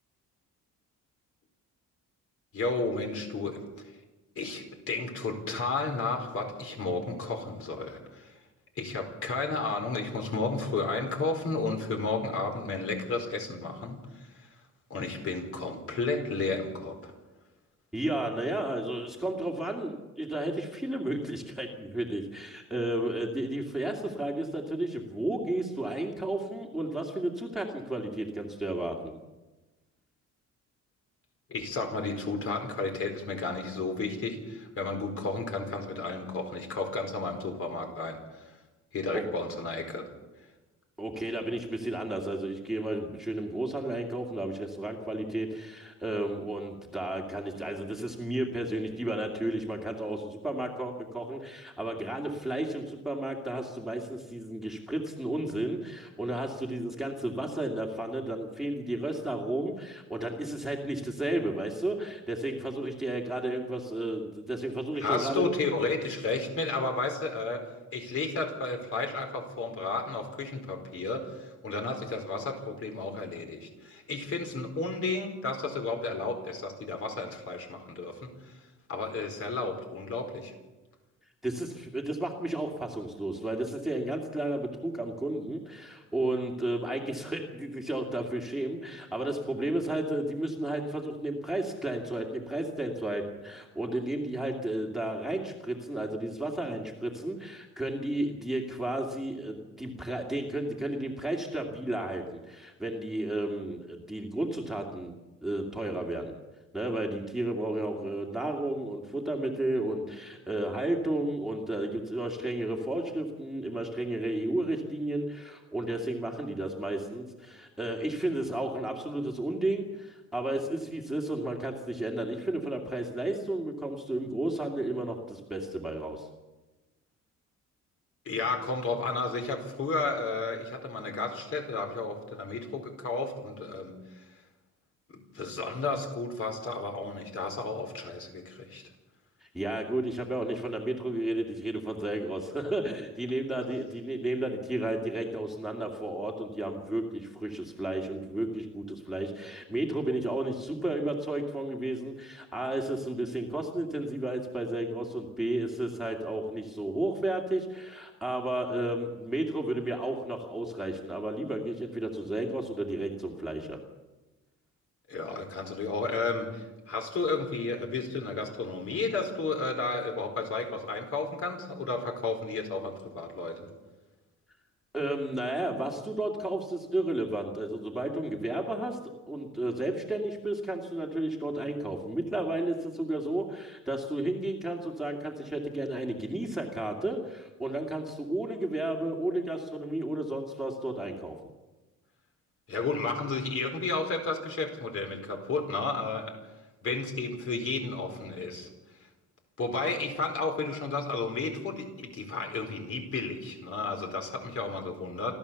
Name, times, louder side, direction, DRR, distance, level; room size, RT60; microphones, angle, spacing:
voice 1, 2.5-3.6 4.3-8.3 8.8-14.5 14.9-17.1 31.5-38.4 38.9-40.1 65.0-67.6 67.9-78.3 78.9-80.5 128.2-133.9 135.3-138.8 165.1-173.7 192.7-196.3 196.8-198.7 199.6-205.3, left 3 dB, 45° left, 4 dB, 4.7 m, -32 dB
voice 2, 17.9-29.1 39.1-39.2 41.0-65.4 81.4-105.1 105.4-106.3 106.7-126.3 139.4-163.8 174.9-179.0 179.3-191.3, right 1 dB, ahead, 1 dB, 2.5 m, -32 dB
28.5 x 13.5 x 7.1 m, 1.1 s
cardioid pair, 140°, 30 cm